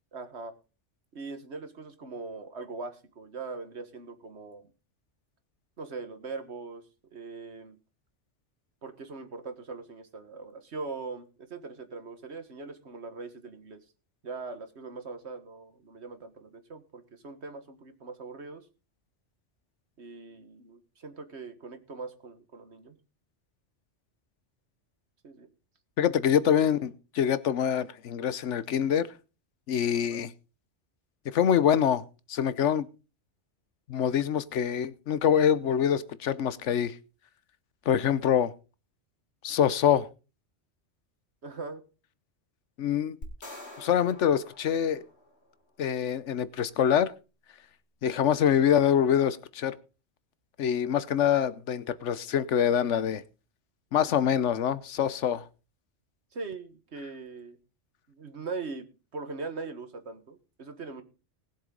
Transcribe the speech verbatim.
Ajá. Y enseñarles cosas como algo básico, ya vendría siendo como, no sé, los verbos, eh, por qué son importantes usarlos en esta oración, etcétera, etcétera. Me gustaría enseñarles como las raíces del inglés. Ya las cosas más avanzadas no, no me llaman tanto la atención porque son temas un poquito más aburridos y siento que conecto más con, con los niños. Sí, sí. Fíjate que yo también llegué a tomar inglés en el kinder y, y fue muy bueno. Se me quedaron modismos que nunca he volvido a escuchar más que ahí. Por ejemplo, soso. Ajá. Mm, solamente lo escuché eh, en el preescolar y jamás en mi vida lo he volvido a escuchar. Y más que nada la interpretación que le dan la de más o menos, ¿no? Soso. Sí, que nadie, por lo general nadie lo usa tanto. Eso tiene mucho.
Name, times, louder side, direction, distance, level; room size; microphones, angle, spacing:
voice 1, 0.1-0.5 1.1-4.7 5.8-6.8 7.1-7.8 8.8-13.8 14.2-18.7 20.0-23.0 25.2-25.5 29.9-30.2 41.4-41.8 56.3-57.6 58.1-61.0, right 4 dB, 70° right, 1.8 m, -41 dB
voice 2, 26.0-29.1 29.7-30.3 31.3-32.0 32.3-32.9 33.9-36.9 37.9-38.5 39.4-40.1 42.8-43.2 43.8-45.0 45.8-47.1 48.0-49.8 50.6-53.2 53.9-55.4, left 9 dB, 85° left, 1.1 m, -25 dB
sound 1, 43.2-45.6, left 1 dB, 65° left, 3.2 m, -46 dB
19.5 x 7.2 x 3.9 m
omnidirectional pair, 1.2 m